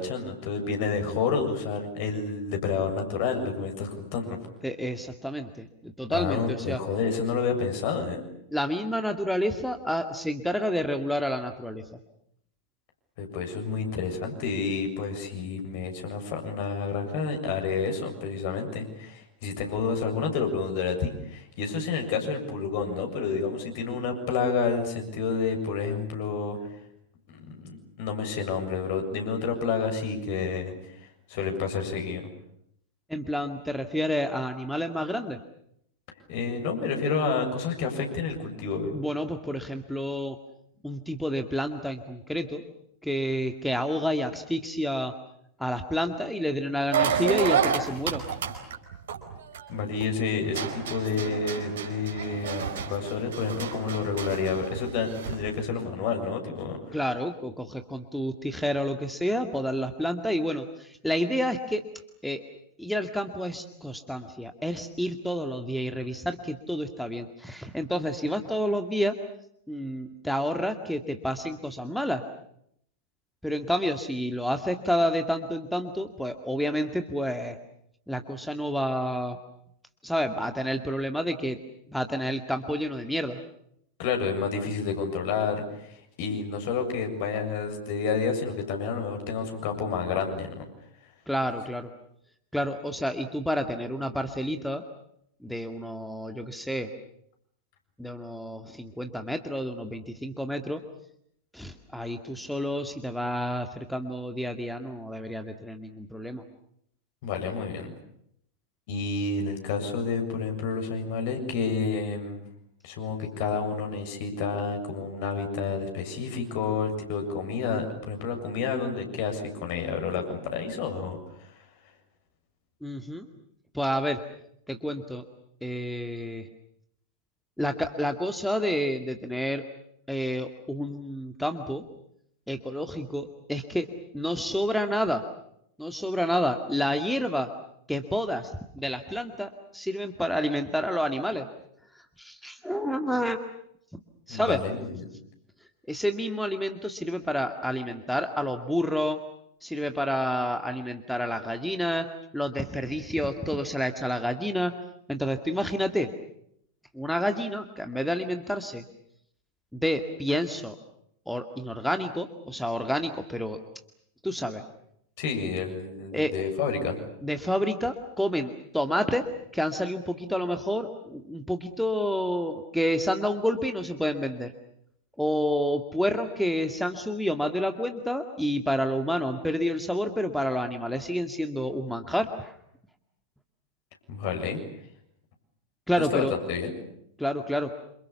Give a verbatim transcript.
Entonces viene de Horus usar el depredador natural, lo que me estás contando. E- exactamente, totalmente. Ah, O pues sea, joder, eso no lo había pensado, ¿eh? la misma naturaleza ah, se encarga de regular a la naturaleza. Eh, Pues eso es muy interesante y pues si me echo una, fa- una granja haré eso precisamente. Y si tengo dudas alguna te lo preguntaré a ti. Y eso es en el caso del pulgón, ¿no? Pero digamos si tiene una plaga en el sentido de, por ejemplo, mm, no me sé nombre, bro. Dime otra plaga así que suele pasar seguido. En plan, ¿te refieres a animales más grandes? Eh, no, me refiero a cosas que afecten el cultivo, bro. Bueno, pues por ejemplo, un tipo de planta en concreto que, que ahoga y asfixia a las plantas y le drena la energía y hace que se muera. Vale, y ese, ese tipo de, de invasores, por ejemplo, ¿cómo lo regularía? Eso te- tendría que hacerlo manual, ¿no? Tipo, Claro, co- coges con tus tijeras o lo que sea, podas las plantas y bueno, la idea es que eh, ir al campo es constancia, es ir todos los días y revisar que todo está bien. Entonces, si vas todos los días, mm, te ahorras que te pasen cosas malas. Pero en cambio, si lo haces cada de tanto en tanto, pues obviamente, pues la cosa no va, ¿sabes? Va a tener el problema de que va a tener el campo lleno de mierda. claro, es más difícil de controlar y no solo que vayas de día a día, sino que también a lo mejor tengas un campo más grande, ¿no? Claro, claro. Claro, o sea, y tú para tener una parcelita de unos, yo qué sé, de unos cincuenta metros, de unos veinticinco metros, ahí tú solo, si te vas acercando día a día, no deberías de tener ningún problema. Vale, muy bien. Y en el caso de, por ejemplo, los animales que mm, supongo que cada uno necesita como un hábitat específico, el tipo de comida, por ejemplo, la comida, ¿dónde, qué hacéis con ella, bro? ¿La compráis o...? Ujú. Pues a ver, te cuento. eh, la, ca- la cosa de, de tener eh, un campo ecológico es que no sobra nada, no sobra nada. La hierba que podas de las plantas sirven para alimentar a los animales, ¿sabes? Vale, muy bien. Ese mismo alimento sirve para alimentar a los burros, sirve para alimentar a las gallinas, los desperdicios, todo se la echa a las gallinas. Entonces, tú imagínate una gallina que en vez de alimentarse de pienso or- inorgánico, o sea, orgánico, pero tú sabes, Sí, el eh, de fábrica. de fábrica comen tomates que han salido un poquito, a lo mejor, un poquito que se han dado un golpe y no se pueden vender. O puerros que se han subido más de la cuenta y para los humanos han perdido el sabor, pero para los animales siguen siendo un manjar. Vale, eso Claro, está pero, bastante bien. claro, claro.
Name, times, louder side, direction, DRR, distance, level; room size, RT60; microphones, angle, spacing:
voice 1, 0.0-4.4 6.1-8.2 13.2-26.6 27.3-32.3 36.3-39.0 49.7-57.0 84.0-90.6 107.2-107.9 108.9-112.4 112.8-121.5 144.3-145.0 165.2-167.0 184.1-184.6 186.0-186.7, left 5 dB, 50° left, 4 dB, 7.3 m, -29 dB
voice 2, 4.6-6.8 8.5-11.8 33.1-35.4 38.9-40.4 40.8-42.6 43.0-45.1 45.6-48.2 56.9-61.8 62.2-62.4 62.8-69.1 69.7-72.2 73.4-77.6 78.1-79.4 80.0-81.6 81.9-83.4 91.3-91.9 92.5-94.8 95.4-96.9 98.0-100.8 101.5-106.4 122.8-123.3 123.7-124.2 124.7-125.2 125.6-126.4 127.6-129.6 130.1-131.8 132.5-133.9 134.1-135.2 135.8-137.5 137.9-138.5 138.8-141.5 142.2-143.4 144.3-144.6 145.9-149.2 149.6-152.1 152.3-154.7 155.1-156.1 156.9-158.8 159.7-160.8 161.3-163.6 164.2-164.6 166.1-166.3 167.2-169.2 169.5-174.5 175.2-182.5 185.9-186.3 187.2-187.7, equal, ahead, 6 dB, 2.1 m, -29 dB
sound 1, 46.9-50.0 50.4-55.5, right 7 dB, 60° right, 4.6 m, -30 dB
28.5 x 28.0 x 7.1 m, 0.72 s
figure-of-eight pair, 90°, 0 cm